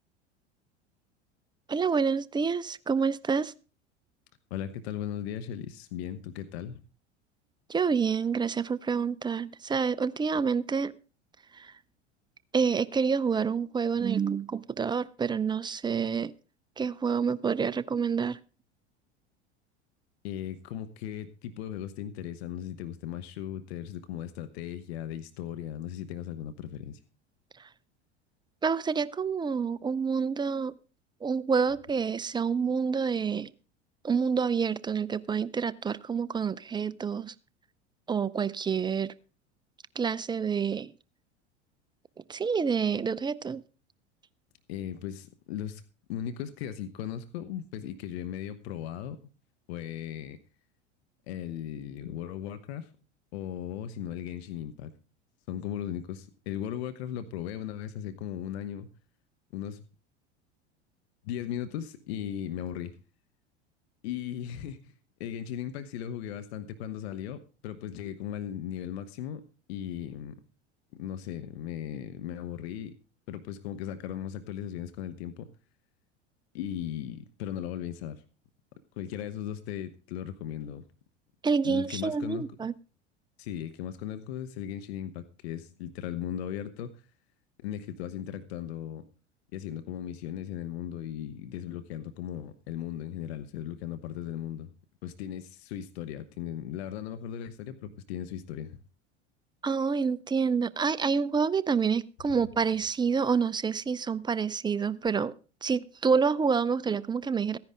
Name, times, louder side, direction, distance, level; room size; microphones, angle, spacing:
voice 1, 1.7-3.5 7.7-10.9 11.5-11.7 12.5-16.3 16.8-18.4 28.6-30.8 31.2-33.5 34.0-37.3 38.1-39.1 40.0-40.9 42.3-43.6 81.4-82.7 99.6-105.3 105.6-107.6, right 6 dB, 15° right, 0.5 m, -28 dB
voice 2, 4.5-6.8 20.2-27.0 44.7-45.8 46.1-49.2 49.7-50.4 51.3-52.9 53.3-54.9 55.5-58.9 59.5-59.8 61.2-63.0 64.0-64.9 65.2-69.4 69.7-70.4 70.9-73.0 73.3-75.5 76.5-78.2 79.0-80.8 81.6-82.4 83.4-87.0 87.6-89.0 89.5-94.7 95.0-98.8, left 10 dB, 65° left, 1.1 m, -37 dB
15.0 x 10.5 x 3.8 m
hypercardioid pair, 80°, 34 cm